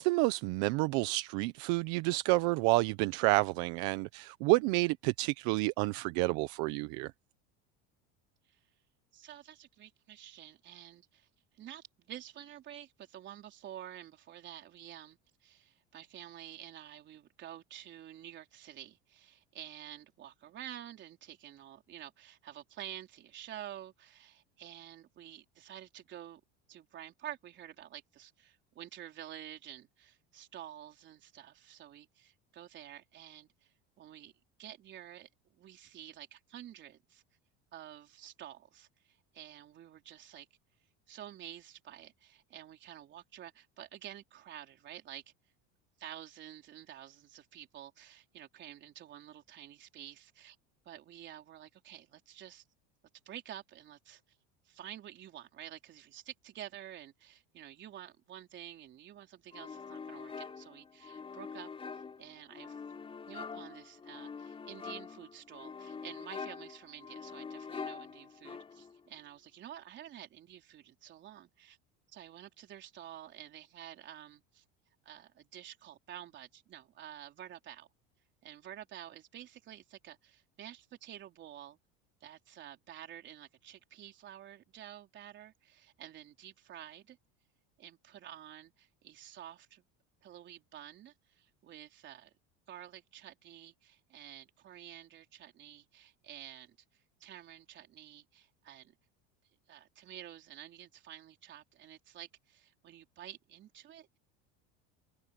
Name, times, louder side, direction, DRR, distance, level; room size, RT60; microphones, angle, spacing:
voice 1, 0.0-7.1, right 22 dB, 65° right, 0.9 m, -29 dB
voice 2, 9.1-11.3 11.5-26.4 26.7-34.3 34.6-37.2 37.7-40.5 41.1-45.2 46.0-50.6 50.8-52.6 53.3-54.2 54.6-62.8 63.2-71.8 72.1-74.6 75.0-77.9 78.4-81.8 82.2-87.2 87.8-89.8 90.2-92.3 92.7-99.0 99.7-104.2, right 11 dB, 35° right, 4.0 m, -50 dB
sound 1, 59.5-69.0, left 5 dB, 20° left, 4.1 m, -45 dB
open air
cardioid pair, 155°, 30 cm